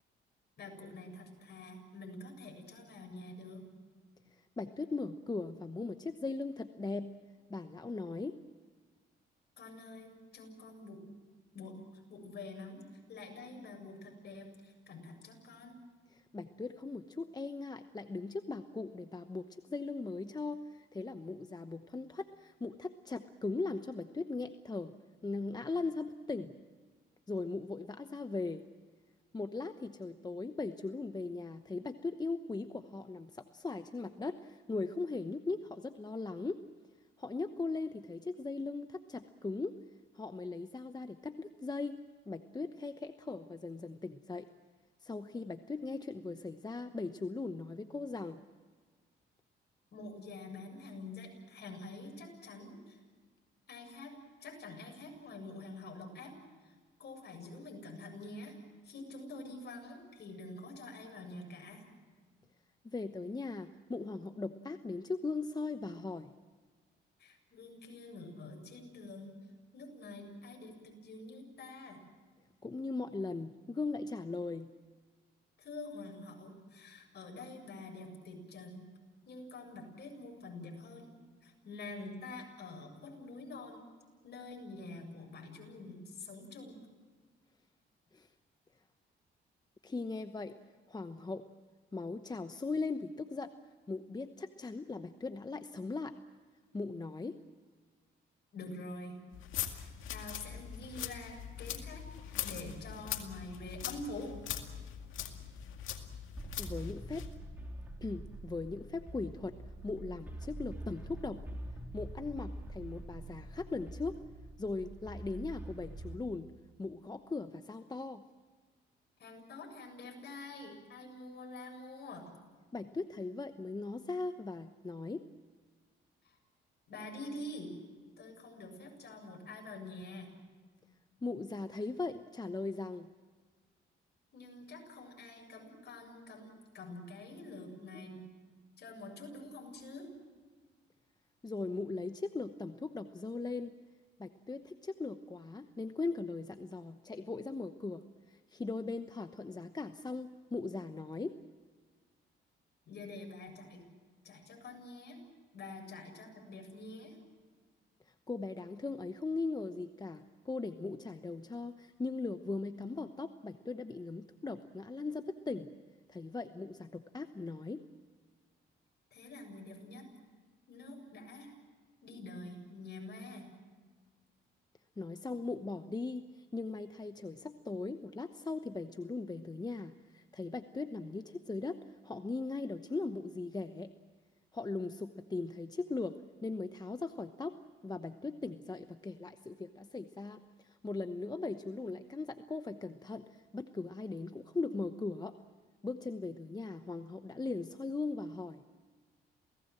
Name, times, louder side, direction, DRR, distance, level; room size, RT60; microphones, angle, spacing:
voice 1, 0.6-3.6 9.6-11.0 11.5-15.8 49.9-53.0 53.7-54.1 54.4-56.3 56.6-58.6 58.8-61.8 67.2-69.3 69.7-72.0 75.6-78.8 79.3-81.1 81.4-83.9 84.2-86.8 98.5-99.2 99.7-104.3 119.2-122.2 126.2-126.4 126.9-127.8 128.2-130.3 134.3-138.2 138.8-140.1 152.9-153.8 154.2-155.2 155.5-157.2 169.1-170.1 170.7-171.5 172.0-173.5, left 2 dB, 55° left, 3 dB, 7.2 m, -47 dB
voice 2, 4.6-7.1 7.5-8.4 16.3-24.9 25.2-26.5 27.3-28.7 29.3-36.6 37.2-39.7 40.1-42.0 42.3-44.5 45.0-48.4 62.8-66.3 72.6-74.7 88.1-88.3 89.8-90.6 90.9-91.4 91.9-93.5 93.9-96.1 96.7-97.4 106.6-107.3 108.0-109.5 109.8-111.4 111.9-114.2 114.6-116.5 116.8-118.2 122.7-125.2 131.2-133.1 137.9-138.0 141.4-143.7 144.2-151.4 158.3-165.7 166.1-167.8 175.0-183.9 184.5-186.1 186.4-187.6 187.8-195.3 195.8-198.6, left 3 dB, 20° left, 8 dB, 1.0 m, -39 dB
sound 1, 99.3-107.3, left 10 dB, 85° left, 2.2 m, -42 dB
sound 2, 106.4-116.2, right 1 dB, 10° right, 3.3 m, -45 dB
28.5 x 18.0 x 7.6 m, 1.4 s
cardioid pair, 90°, 20 cm